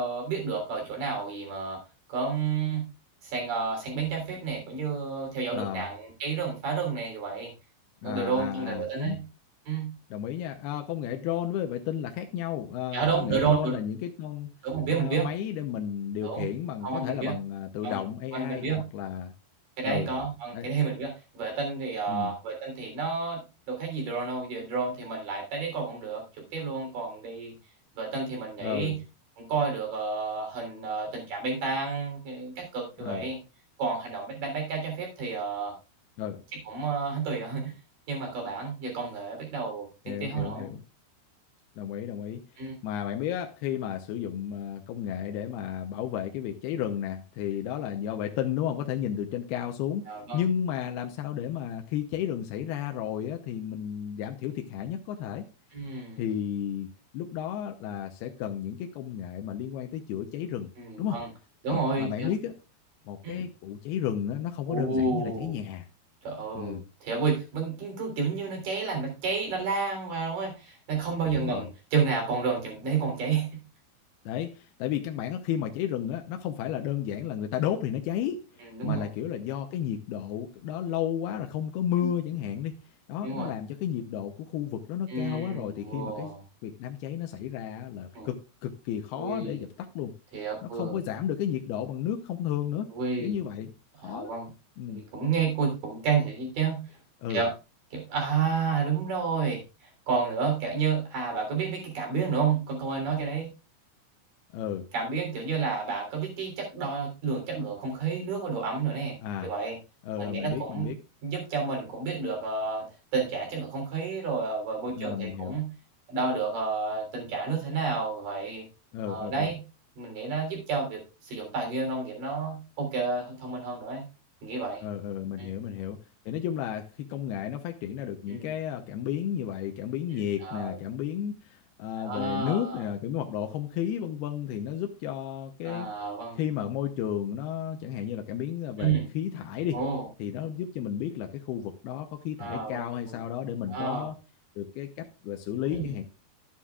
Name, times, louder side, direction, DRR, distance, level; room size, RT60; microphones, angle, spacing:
voice 1, 0.0-1.8 2.1-2.9 3.2-7.5 8.0-9.2 9.7-9.9 12.9-13.8 14.6-15.3 16.2-16.5 16.8-17.3 17.8-18.0 18.3-18.8 19.8-26.2 26.5-27.5 28.0-29.0 29.4-33.4 33.8-35.8 36.7-37.7 38.1-40.7 42.6-42.8 50.1-50.4 55.7-56.2 60.8-61.3 61.6-62.3 63.2-63.4 64.7-65.6 66.2-73.6 78.7-79.1 82.0-82.1 83.2-83.5 85.1-86.4 88.1-88.3 89.2-89.6 90.3-91.0 92.9-93.4 94.0-94.5 94.9-96.8 97.3-97.5 97.9-103.5 104.9-109.2 109.4-109.8 110.2-110.9 111.2-115.7 116.1-118.7 119.1-119.6 120.0-124.1 124.4-124.8 125.4-125.5 128.3-128.5 130.1-130.8 132.0-132.8 135.6-136.4 138.8-139.0 139.7-140.1 142.4-142.8 143.1-143.2 143.7-144.1 145.7-145.9, right 5 dB, 50° right, 1 dB, 4.7 m, -30 dB
voice 2, 5.5-5.9 8.0-9.2 10.1-14.5 14.9-19.3 19.8-20.1 20.5-20.7 22.1-22.3 28.6-29.0 33.0-33.2 36.2-36.4 40.1-40.8 41.8-42.4 42.8-55.5 56.2-60.7 61.0-61.2 61.7-62.6 63.1-65.9 66.6-66.8 71.4-71.7 74.3-82.7 83.1-86.3 86.6-90.1 90.6-92.9 93.2-93.7 94.0-94.4 94.8-95.0 97.2-97.4 104.5-104.9 109.2-109.5 110.0-111.0 115.0-115.6 118.9-119.5 124.8-126.0 126.3-135.9 136.3-139.8 140.2-144.2 144.6-146.0, left 10 dB, 75° left, 4 dB, 2.4 m, -33 dB
13.0 x 9.8 x 2.4 m, 0.30 s
omnidirectional pair, 5.3 m